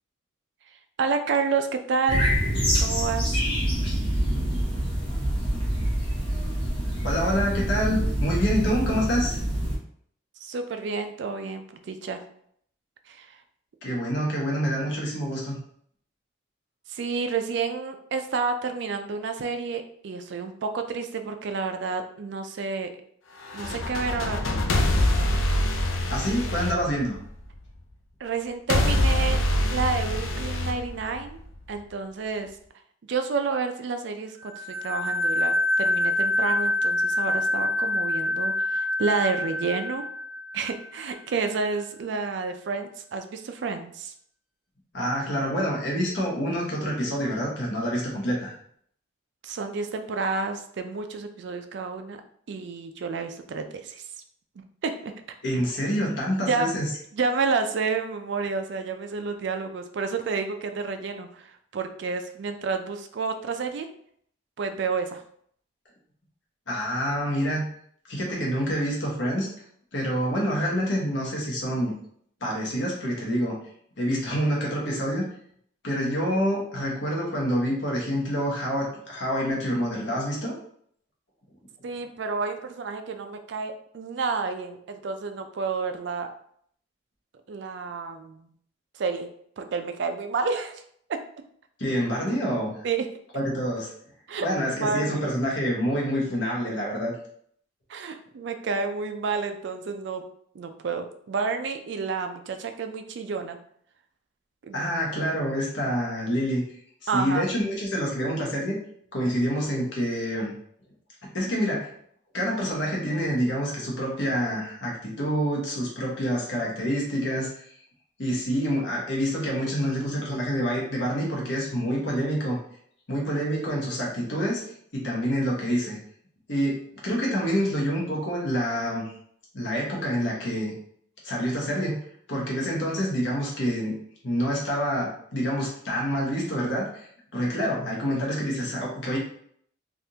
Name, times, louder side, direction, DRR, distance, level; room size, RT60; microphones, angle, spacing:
voice 1, 1.0-2.3 2.8-3.4 10.4-12.2 13.1-13.4 16.9-22.9 23.5-24.4 28.2-29.4 29.7-31.4 31.7-32.5 33.1-40.0 40.5-44.1 49.4-52.2 52.5-54.0 54.6-55.1 56.5-56.7 57.1-63.9 64.6-65.2 81.8-86.3 87.5-88.5 88.9-89.3 89.6-90.8 91.1-91.2 92.8-93.1 94.3-94.5 94.7-95.3 97.9-100.2 100.5-103.6 104.6-104.9 107.1-107.5, right 4 dB, 65° right, 7 dB, 0.3 m, -30 dB
sound 1, 2.1-9.8, equal, 25° left, 0.9 m, -26 dB
voice 2, 7.0-9.4 13.8-15.6 26.1-27.2 44.9-48.5 55.4-56.9 66.7-67.7 68.1-69.5 69.9-71.9 72.4-73.6 74.0-75.3 75.8-80.5 91.8-92.7 93.3-93.9 94.4-97.1 104.7-106.6 107.1-108.8 109.1-110.6 111.2-111.9 112.3-117.7 118.2-122.6 123.1-124.6 124.9-126.0 126.5-129.1 129.5-130.7 131.2-132.0 132.3-133.9 134.2-139.2, equal, 65° left, -3 dB, 1.1 m, -27 dB
sound 2, 23.4-27.5 28.7-31.5, left 1 dB, 85° left, 0.5 m, -25 dB
sound 3, 34.4-40.9, left 1 dB, 5° right, 0.5 m, -26 dB
3.4 x 2.5 x 2.7 m, 0.64 s
head